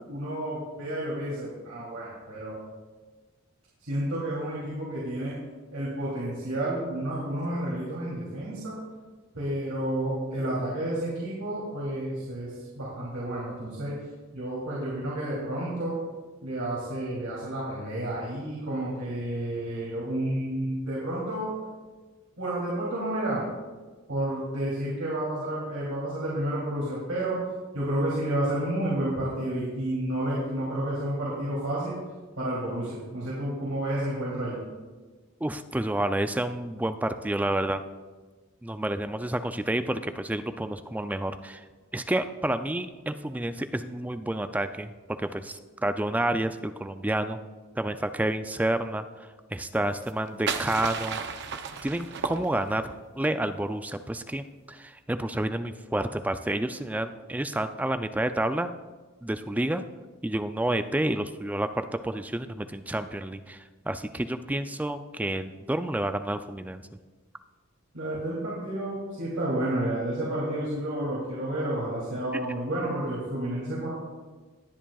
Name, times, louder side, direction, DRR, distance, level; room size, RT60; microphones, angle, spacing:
voice 1, 0.1-2.6 3.8-5.3 5.7-8.8 9.3-13.9 14.3-16.0 16.4-21.5 22.4-23.5 24.1-27.4 27.7-32.0 32.4-34.6 67.9-73.9, right 1 dB, 85° right, -7 dB, 2.9 m, -30 dB
voice 2, 35.4-37.8 38.6-41.6 41.9-44.9 45.2-47.4 47.8-51.2 51.8-58.7 59.2-59.8 60.2-66.8, right 1 dB, 5° right, 9 dB, 0.3 m, -29 dB
sound 1, 49.9-53.0, right 5 dB, 55° right, 0.6 m, -34 dB
20.0 x 7.4 x 2.3 m, 1.3 s
head